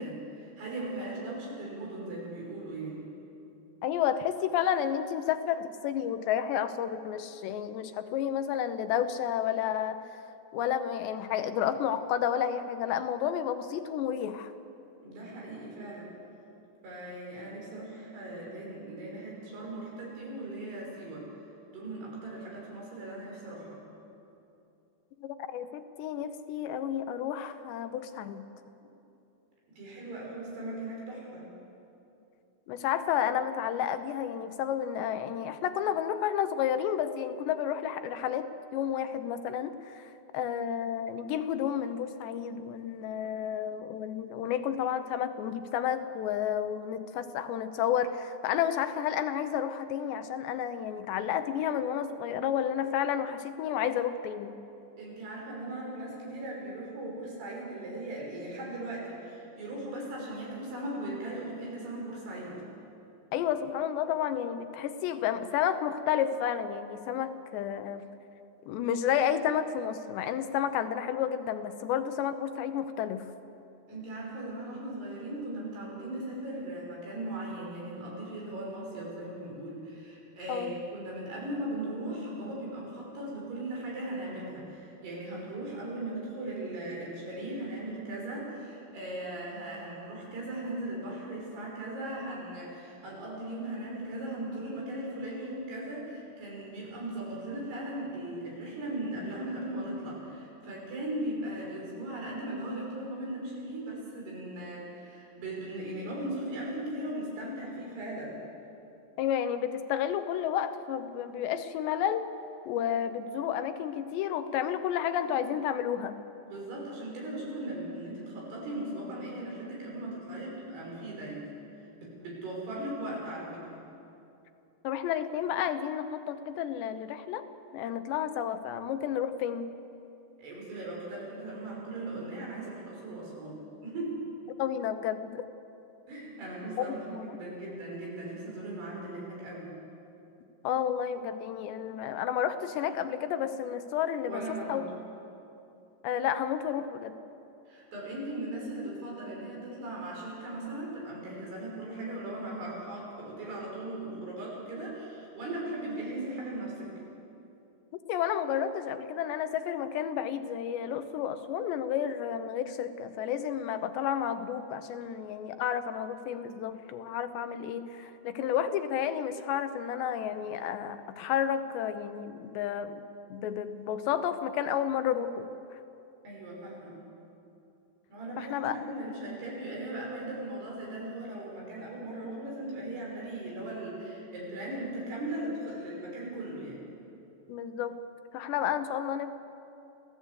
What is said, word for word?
هل هي ما فيهاش دوشة المدن زي ما بيقولوا يعني؟ ايوه، تحسي فعلا ان انتي مسافره تفصلي وتريحي اعصابك، مش يعني مش هتروحي مثلا لدوشه ولا ولا م- يعني حاجة اجراءات معقده ولا اي حاجه، لا الموضوع بيبقى بسيط ومريح. ده حقيقي فعلا. فيعني انا نفسي اروح آه، اللي هي اللي هي ناحيه شرم والحتت دي، واللي هي سيوه. دول من اكتر الحاجات في مصر اللي انا نفسي اروحها. لا يا ستي، نفسي قوي اروح آه، بورسعيد. دي حلوه قوي، والسمك هناك تحفه. مش عارفه، انا متعلقه بيها يعني بسبب ان آه، يعني احنا كنا بنروح واحنا صغيرين، بس يعني كنا بنروح لح- رحلات يوم واحد مثلا. آه نجيب هدوم من بورسعيد ون... آه، ون... وناكل طبعا سمك ونجيب سمك و... ونتفسح ونتصور. فأنا مش عارفة هل أنا عايزة أروحها تاني عشان أنا يعني اتعلقت بيها من وأنا صغيرة، ولا أنا فعلا وحشتني وعايزة أروح تاني. انتي عارفه ان انا اعرف ناس كتيره بيروحوا بورسعيد، اللي هي يعني لحد دلوقتي يروحوا بس عشان ياكلوا سمك ويرجعوا يقولوا لي ايه ده سمك بورسعيد. أيوة سبحان الله، طبعا يعني بتحسي بقى سمك مختلف فعلا، يعني سمك آه، مش زي أي سمك في مصر، مع إن السمك عندنا حلوة جدا، بس برضو سمك بورسعيد مختلف. انتي عارفه زمان واحنا صغيرين كنا متعودين نسافر مكان معين يعني نقضي فيه اللي هو المصيف زي ما بنقول. آه اه. كنا من قبل ما بنروح بابا بيبقى مخطط لكل حاجة هنعملها. يعني هنروح أول ما ندخل ال- الشاليه هنعمل كذا. آه ه- هنروح كذا، هننزل البحر الساعة كذا، هن... هنقضي اليوم، هنعمل كذا، هنزور المكان الفلاني يوم كذا. كان بيبقى مظبط لنا فعلا ال- الرحلة من قبلها، من قبل ما نطلع. فكان بيبقى الأسبوع على قد ما اللي هو يعتبر ما بننامش فيه، بس بن... بن... بن... يعني اللي هو بنزور فيه أماكن كتيرة وبنستمتع فيه فعلا. ايوه يعني بتستغلوا كل وقت فمبيبقاش في ملل، وبتزوروا اماكن كتير وبتعملوا كل حاجه انتوا عايزين تعملوها. بالظبط، عشان كده بشوف ان ان انت تخططي مسبقا ايه رحلتك قبل ما تطلعيها بتبقى مفيدة يعني. بت... بتوفر لك وقت على فكرة. طب احنا الاتنين بقى عايزين نخطط كده ل- لرحله آه، نطلعها سوا، فممكن نروح فين؟ إيه بصي، هيبقى مختلف انت تماما عن كل اللي قلناه. انا عايزة اروح الاقصر واسوان. يلا بينا بجد. انا نفسي اروحهم جدا جدا جدا، نفسي ازور المعابد اللي هناك قوي. اه والله بجد، يعني ال- انا ما روحتش هناك قبل كده، بس من الصور اللي ولا انا بشوفها و... برضو. آه لا، هموت واروح بجد. طب انت من الناس اللي بتفضل ان هي تطلع مع شركة مثلا تبقى مجهزة لها كل حاجة، ولو انا هروح اقعد في الاوتيل على طول والخروجات وكده، ولا بتحبي تجهزي الحاجة بنفسك؟ بصي، وانا ما جربتش قبل كده ان انا اسافر مكان بعيد زي الاقصر واسوان من غير من غير شركه، فلازم ابقى طالعه مع جروب عشان يعني اعرف انا هروح فين بالظبط وهعرف اعمل ايه. لكن لوحدي بيتهيألي مش هعرف ان انا يعني آه، اتحرك آه، يعني ب... ب... ب- ببساطه في مكان اول مره اروحه. ايوه فاهمة. هو انا فاحنا بحس بقى ان الشركات بيبقى ليها بقى فايده في الموضوع زي ده، اللي هو لو مكان اول مره اروحه لازم تبقى هي عامله لي اللي هو ال- البلان المتكامله للخ- للمكان كله يعني. بالظبط، فاحنا بقى ان شاء الله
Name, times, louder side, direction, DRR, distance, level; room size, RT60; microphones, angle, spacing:
voice 1, 0.0-3.1 15.0-16.1 16.8-21.3 21.7-23.8 29.8-31.5 55.0-62.6 73.9-108.4 116.5-123.8 130.4-134.3 136.1-139.7 144.3-144.9 147.7-156.9 176.2-176.9 178.1-186.8, right 1 dB, 70° right, -3 dB, 8.1 m, -38 dB
voice 2, 3.8-10.1 10.5-14.5 25.2-28.5 32.7-54.6 63.3-68.1 68.7-73.3 80.5-80.7 109.2-112.3 112.7-116.2 124.8-127.5 127.7-129.7 134.6-135.5 136.8-137.2 140.6-144.4 144.7-144.8 146.0-147.1 158.1-173.0 173.3-175.5 178.4-178.8 179.1-179.3 187.5-188.0 188.3-189.3, left 9 dB, 85° left, 10 dB, 3.2 m, -31 dB
26.5 x 16.5 x 8.4 m, 2.8 s
omnidirectional pair, 4.9 m